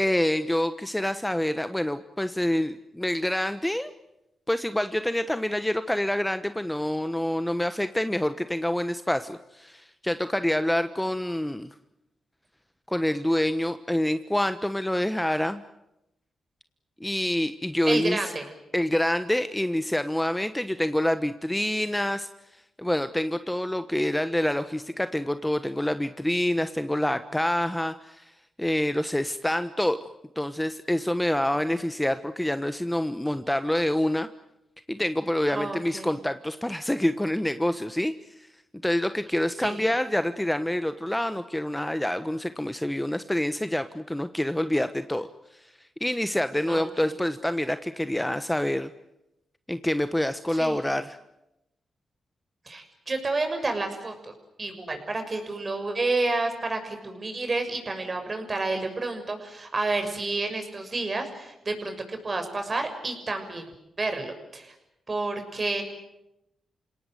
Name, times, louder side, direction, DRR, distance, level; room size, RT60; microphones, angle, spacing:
voice 1, 0.0-3.9 4.5-11.7 12.9-15.6 17.0-18.2 18.7-22.3 22.8-28.3 28.6-30.1 30.3-34.3 34.9-38.1 38.8-45.3 46.0-48.9 49.7-51.2, left 1 dB, 10° left, 11 dB, 1.2 m, -27 dB
voice 2, 17.8-18.4 35.5-36.1 39.6-39.8 46.6-46.9 50.5-50.8 52.7-54.3 54.6-63.6 64.0-64.7 65.1-65.8, right 3 dB, 40° right, 6 dB, 6.3 m, -30 dB
28.0 x 18.0 x 9.2 m, 0.90 s
cardioid pair, 55°, 0 cm